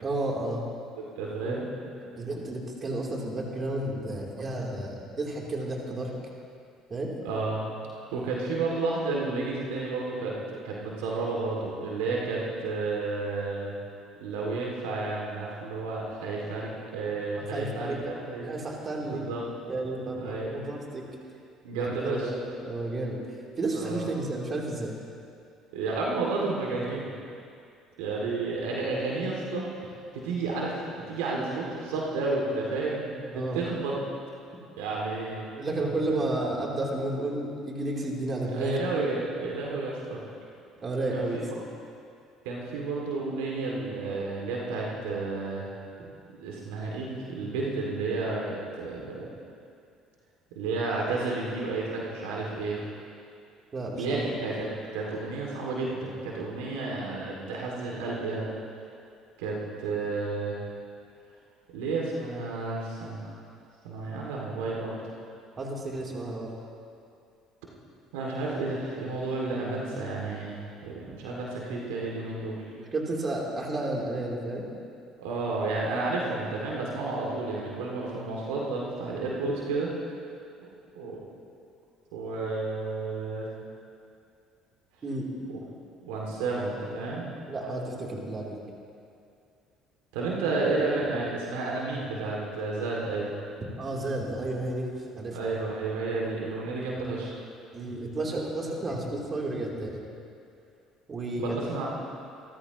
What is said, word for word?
اه اه. انت فاهم. البنت اللي بتتكلم اصلا في الباك جراوند فيها تضحك كده ضحك دارك، فاهم. اه، وكانت في برضه واحدة الميت التاني برضه كانت كانت متسربة برضه، اللي هي كانت آه، لو ينفع يعني، عارف اللي هو هينفع آه، هينفع هينفع لك. هي- هينفع تعمل بالظبط. يعني هي فانتاستيك. جامدة جامدة فشخ. أوي. اه جامد. في ناس ما بتحبش اه ليجاسي، انا مش عارف ازاي. يا عم والله دول مجانين. يعني أغ- أغاني يا اسطى بتيجي، عارف بتيجي على الصوت بالظبط أوي، أنت فاهم، اه بتخبط يعني. يقول لك انا كل ما ابدا في الموف اون يجي ليجاسي يديني على يا دماغي. لهوي يا لهوي يا اسطى. اه رايق كان قوي في ب... الصراحه. كان في برضه أغنية ال- اللي هي بتاعت آه، اسمها ايه البنت اللي هي كانت آه، اللي هي اعتذرت دي وقالت لك مش عارف ايه. لا مش دي عارف. ك- كانت كانت أغنية صعبة جدا، كانت أغنية تحزن القلب يعني. كانت آه، اللي هي اسمها استنى استنى هي عندي على الموبايل برضه. عايز افتكر اسمها اه. انا مش عارف ايه إيه موضوع اللي بنسى يعني، مش عارف انسى كتير كده ليه اليومين دول. مش كده بتنسى احلى الاغاني، فاهم. اه يعني انا عارفهم انت فاهم، بسمعهم على طول يعني، كل ما ابقى في المواصلات بفتح الايربودز كده و... و... امم. و... وانساهم انت فاهم. لا حاول تفتكر بالله عليك. طب انت ايه آه، اسمها انا مين بتاعت زاد ايوه. اه زاد، ايوه هي دي عارفها. ايوه ايوه هي دي الاغنيه دي جامده فشخ. امم اتمسحت اتمسحت من على سبوتيفاي ورجعت تاني. وكان بسمع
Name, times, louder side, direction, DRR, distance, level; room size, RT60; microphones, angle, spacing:
voice 1, 0.0-0.7 1.4-1.7 2.2-6.1 6.9-7.1 8.4-8.5 17.5-18.1 18.4-19.2 19.7-21.0 21.7-24.9 33.3-33.6 35.6-38.8 40.8-41.7 53.7-54.2 65.6-66.5 72.8-74.7 85.0-85.3 87.5-88.6 93.8-95.6 97.7-100.0 101.1-101.6, right 2 dB, 35° right, -2 dB, 3.2 m, -32 dB
voice 2, 1.0-1.7 7.2-7.7 8.1-13.7 14.2-18.5 19.1-19.4 20.2-20.5 21.6-22.3 23.7-24.0 25.7-27.1 28.0-29.7 30.1-33.9 34.8-35.5 38.4-40.2 41.1-41.4 42.4-45.7 46.4-49.3 50.5-52.8 53.9-58.5 59.4-60.6 61.7-63.3 63.8-65.0 68.1-72.6 75.2-79.9 80.6-80.7 80.9-81.2 82.1-83.5 86.0-87.3 90.1-93.3 95.3-97.5 101.4-101.9, right 3 dB, 75° right, -3 dB, 2.3 m, -31 dB
27.0 x 14.0 x 3.0 m, 2.5 s
hypercardioid pair, 60°, 0 cm